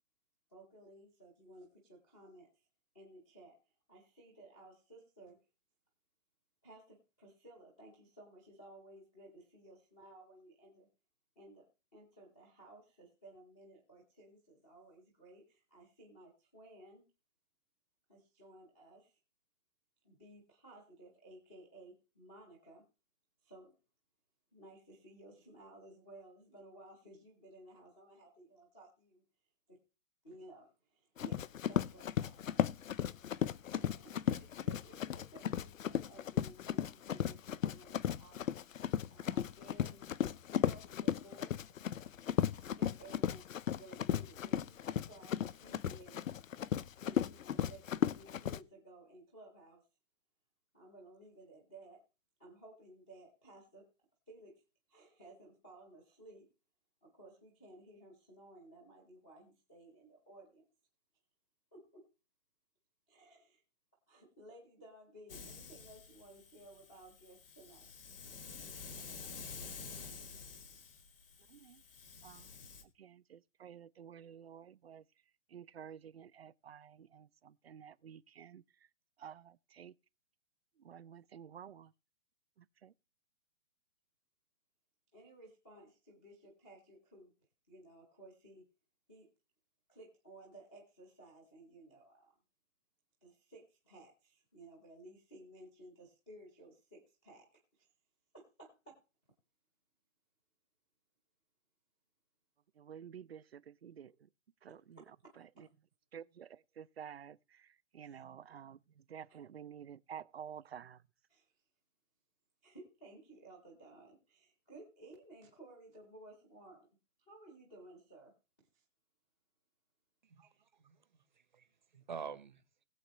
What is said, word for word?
vocally. So if you want to put your comments in the chat. I see that our sister, Pastor Priscilla, thank you so much. It's always good to see your smile when you enter in the enter the house. It's been a minute or two, so it's always great. I see my twin has joined us. Be Positive, aka Monica. So nice to see your smile as well. It's been a while since you've been in the house. I'm gonna have to, you know, talk to you to, you know. In Clubhouse. I'm going to leave it at that. I'm hoping that Pastor Felix hasn't fallen asleep. Of course, we can't hear him snoring. That might be why he stayed in the audience. Lady Dawn B, anything else you want to share with our guests tonight? Um, again, just pray that the word of the Lord was encouraging and edifying and something that we can uh, take, run with, and grow on. That's it. Any response to Bishop Patrick, who, you know, of course, he he clicked on the exercising, you know, uh, the six packs, you know, but at least he mentioned the spiritual six pack. It wouldn't be Bishop if he didn't. So, you know, but you know, spiritual exercise, you know, um, is definitely needed at all times. Thank you, Elder Dawn. Good evening, Corey Divorce Warren. How are you doing, sir? Um,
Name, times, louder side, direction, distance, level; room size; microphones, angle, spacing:
voice 1, 0.5-2.6 2.9-3.6 3.9-5.4 6.6-10.9 11.4-11.7 11.9-17.1 18.1-19.2 20.0-22.9 23.4-23.8 24.5-29.2 29.7-29.8 30.2-31.4 31.7-38.5 39.1-40.0 40.5-41.7 42.6-43.5 43.8-46.2 46.9-49.8 50.7-52.0 52.4-53.9 54.3-54.6 54.9-56.5 57.0-60.6 61.7-62.1 63.1-63.6 64.1-67.9 85.1-87.3 87.7-88.7 89.1-89.3 89.9-92.3 93.2-97.9 98.3-99.0 104.7-105.7 108.0-108.2 109.3-109.4 111.3-111.5 112.6-116.9 117.2-118.8 120.5-120.6, right 1 dB, 5° left, 0.8 m, -57 dB
Run, 31.2-48.6, left 9 dB, 85° left, 0.7 m, -35 dB
Hiss, 65.3-72.8, left 5 dB, 45° left, 1.8 m, -50 dB
voice 2, 71.5-71.8 72.2-72.6 73.0-75.0 75.5-78.6 79.2-79.9 80.8-81.9 82.6-82.9 102.8-104.3 104.6-105.0 105.6-105.7 106.1-111.0, right 8 dB, 50° right, 0.5 m, -51 dB
voice 3, 120.2-121.7 121.9-122.6, right 6 dB, 35° right, 0.9 m, -48 dB
20.5 x 7.7 x 3.1 m
hypercardioid pair, 180°, 39 cm